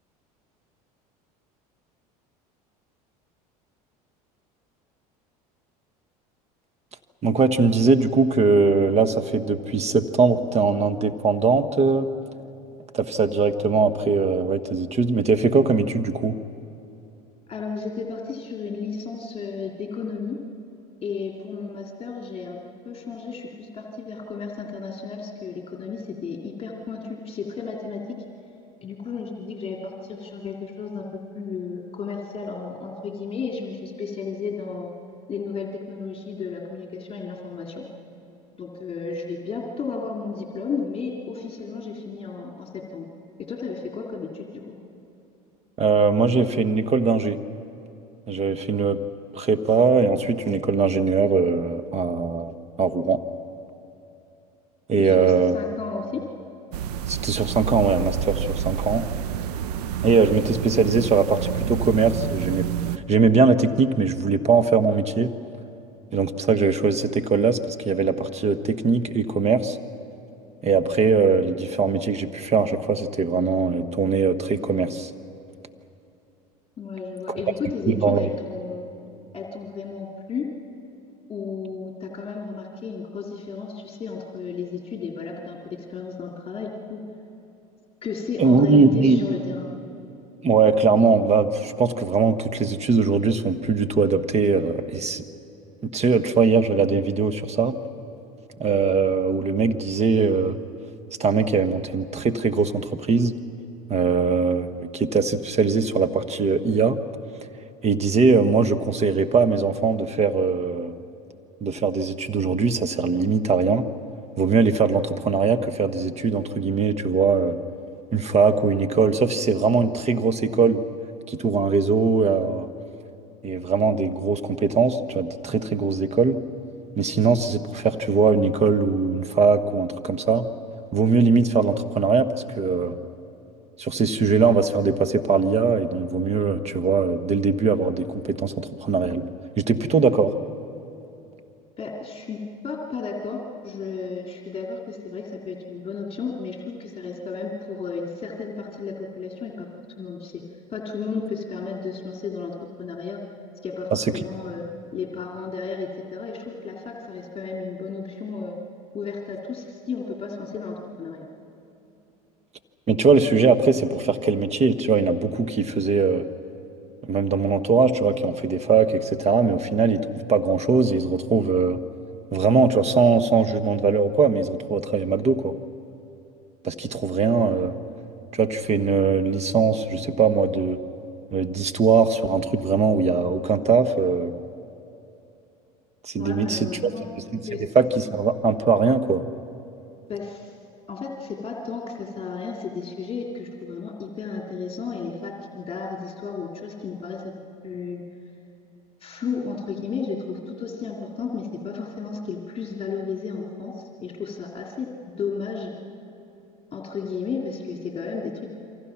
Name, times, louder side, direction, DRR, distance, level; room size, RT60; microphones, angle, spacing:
voice 1, 7.2-12.1 12.9-16.4 45.8-47.4 48.3-49.0 49.3-53.2 54.9-55.5 57.1-59.1 60.0-62.6 63.1-65.3 66.1-69.8 70.6-75.1 77.9-78.3 88.4-89.2 90.4-95.2 95.8-97.8 98.6-100.6 101.2-103.3 103.9-107.0 107.8-110.9 111.6-113.8 114.4-117.6 118.1-120.8 121.3-122.7 123.4-126.4 127.0-130.5 130.9-132.3 132.6-133.0 133.8-139.3 139.6-140.3 153.9-154.2 162.9-166.3 167.0-170.0 170.3-171.8 172.3-175.6 176.6-177.8 178.3-180.8 181.3-184.3 186.0-186.7 187.3-187.5 187.7-189.3, right 4 dB, 30° right, 10 dB, 1.3 m, -21 dB
voice 2, 17.5-20.4 21.0-22.6 22.8-28.2 28.8-34.9 35.3-37.8 38.6-43.1 43.4-44.5 55.0-55.2 55.5-56.2 76.8-78.8 79.3-80.5 81.3-87.0 88.0-89.7 141.8-149.7 150.0-150.4 150.7-153.2 153.6-154.6 154.9-158.6 158.9-161.3 186.2-187.1 187.5-187.7 190.1-190.5 190.9-197.3 197.6-198.0 199.0-205.7 206.7-208.5, left 5 dB, 30° left, 0 dB, 2.8 m, -33 dB
sound 1, 56.7-63.0, right 9 dB, 80° right, 0.8 m, -28 dB
28.5 x 24.5 x 5.9 m, 2.8 s
hypercardioid pair, 80°, 20 cm